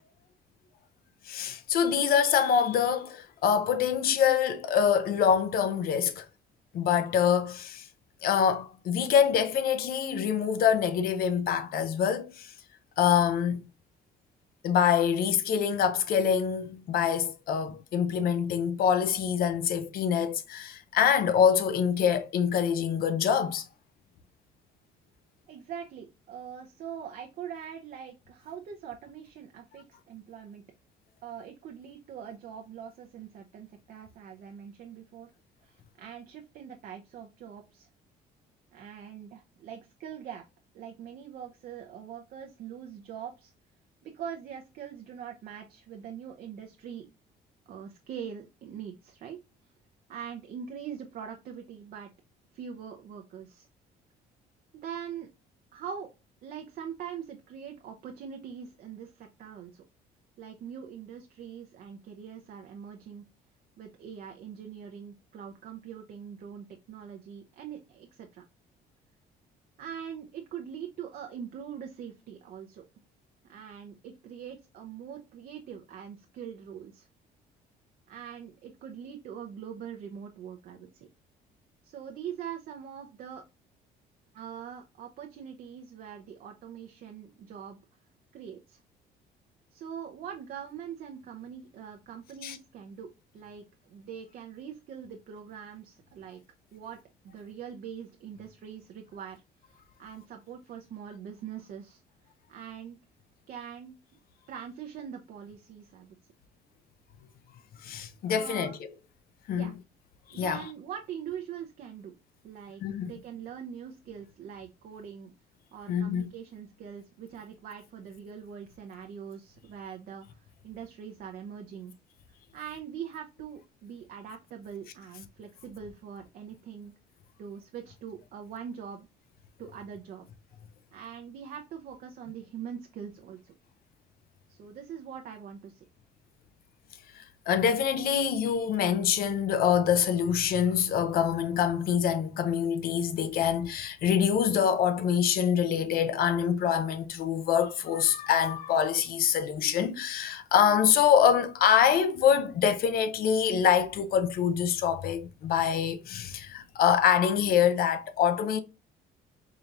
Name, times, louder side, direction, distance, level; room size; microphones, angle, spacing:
voice 1, 1.3-6.3 6.7-7.9 8.2-12.5 13.0-13.6 14.6-23.6 92.4-92.6 107.8-108.8 109.5-109.7 110.3-110.6 112.8-113.1 115.9-116.3 137.1-158.6, left 8 dB, 60° left, 0.7 m, -25 dB
voice 2, 25.5-30.6 31.2-35.3 35.6-37.9 38.7-40.4 40.7-43.5 44.0-47.1 47.7-49.4 50.1-52.1 52.5-53.7 54.7-55.3 55.7-56.1 56.4-59.8 60.4-63.2 63.8-68.4 69.8-72.8 73.5-77.1 78.1-81.1 81.8-83.4 84.3-87.8 88.3-88.8 89.7-96.4 96.7-97.0 97.2-99.4 99.7-102.0 102.5-103.0 103.5-104.0 104.5-106.2 108.2-108.8 109.5-109.8 110.3-112.2 112.4-115.3 115.7-121.9 122.5-126.9 127.4-129.1 129.6-130.3 130.9-133.5 134.5-135.8, right 8 dB, 60° right, 0.7 m, -42 dB
5.0 x 2.8 x 2.5 m
cardioid pair, 110°, 17 cm